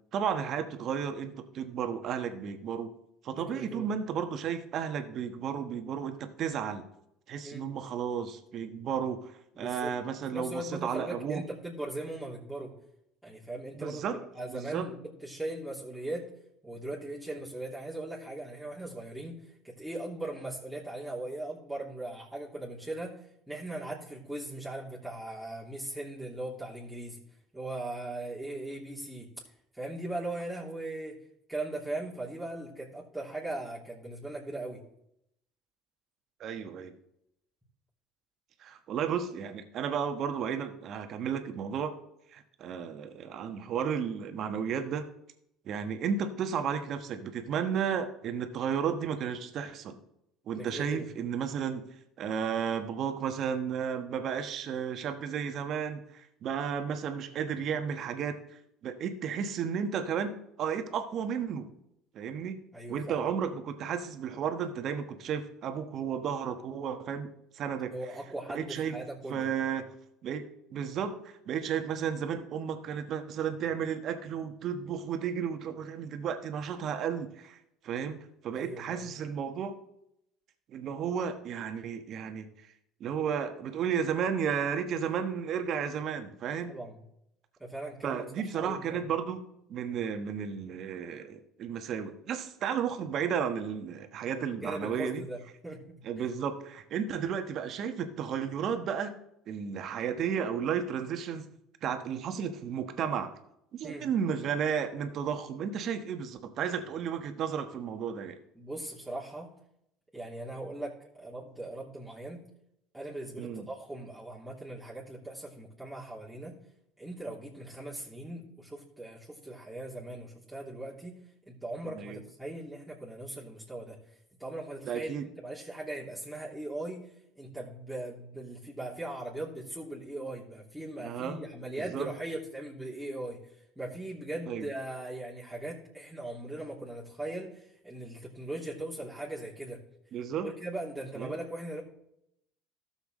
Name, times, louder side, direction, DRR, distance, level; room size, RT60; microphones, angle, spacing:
voice 1, 0.1-2.9 3.2-6.8 7.3-11.4 13.7-14.2 14.5-14.9 36.4-36.9 38.6-41.9 42.3-45.1 45.6-50.0 50.5-51.9 52.2-58.4 58.8-61.7 62.1-62.6 62.9-67.3 67.5-67.9 68.5-68.9 69.3-69.9 70.2-70.4 70.7-77.6 77.8-78.2 78.4-79.8 80.7-82.5 83.0-86.7 88.0-95.2 96.0-99.1 99.5-101.5 101.8-103.3 103.7-108.4 113.4-113.7 121.9-122.2 124.8-125.2 131.0-131.4 131.9-132.1 134.5-134.7 140.1-140.5 141.1-141.3, right 7 dB, 50° right, 7 dB, 1.3 m, -33 dB
voice 2, 3.3-3.9 7.4-7.7 9.6-10.0 10.3-12.7 13.2-16.3 16.6-27.2 27.5-29.3 29.7-31.2 31.5-34.8 50.5-51.1 62.7-63.3 67.9-69.5 78.6-79.1 86.7-87.0 87.6-89.0 94.3-96.3 103.8-104.1 108.5-109.5 110.1-112.4 112.9-116.6 117.0-124.0 124.4-139.8 140.4-141.8, right 1 dB, 5° right, -7 dB, 3.1 m, -39 dB
16.5 x 7.1 x 3.2 m, 0.79 s
hypercardioid pair, 65°, 0 cm